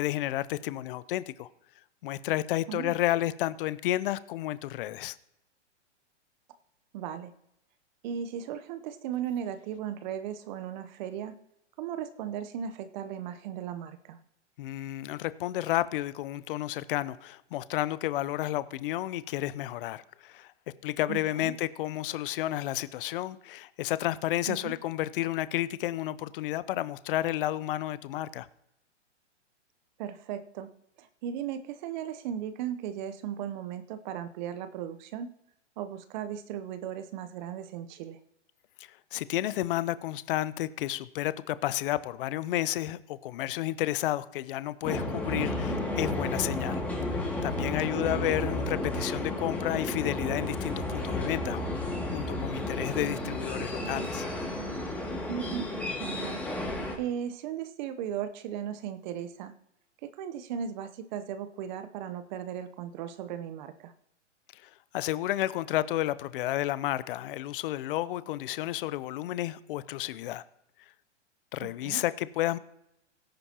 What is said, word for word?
de generar testimonios auténticos. Muestra estas historias Ujú. reales tanto en tiendas como en tus redes. Vale. Y si surge un testimonio negativo en redes o en una feria, ¿cómo responder sin afectar la imagen de la marca? Mm, responde rápido y con un tono cercano, mostrando que valoras la opinión y quieres mejorar. Explica Vale. brevemente cómo solucionas la situación. Esa transparencia suele Ujú. convertir una crítica en una oportunidad para mostrar el lado humano de tu marca. Perfecto. Y dime, ¿qué señales indican que ya es un buen momento para ampliar la producción o buscar distribuidores más grandes en Chile? Si tienes demanda constante que supera tu capacidad por varios meses o comercios interesados que ya no puedes cubrir, es buena señal. También ayuda a ver repetición de compra y fidelidad en distintos puntos de venta, junto con interés de distribuidores locales. Ujú. Y si un distribuidor chileno se interesa, ¿qué condiciones básicas debo cuidar para no perder el control sobre mi marca? Aseguran el contrato de la propiedad de la marca, el uso del logo y condiciones sobre volúmenes o exclusividad. Ok. Revisa que puedas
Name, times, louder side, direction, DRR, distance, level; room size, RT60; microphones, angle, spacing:
voice 1, 0.0-1.5 2.0-5.2 14.6-20.5 20.8-28.5 39.1-46.8 47.1-51.7 52.1-54.2 64.6-70.4 71.5-72.6, left 14 dB, 50° left, 16 dB, 0.6 m, -31 dB
voice 2, 6.9-7.3 8.0-11.3 11.8-14.2 21.1-21.5 24.5-24.7 30.0-30.7 31.0-35.3 35.8-38.2 47.8-48.3 55.3-55.7 56.0-56.4 56.9-59.5 60.0-63.9 71.6-72.0, right 9 dB, 40° right, 11 dB, 0.8 m, -36 dB
sound 1, 44.8-57.0, left 1 dB, 5° left, 2.4 m, -32 dB
17.5 x 10.5 x 2.9 m, 0.81 s
hypercardioid pair, 130°, 36 cm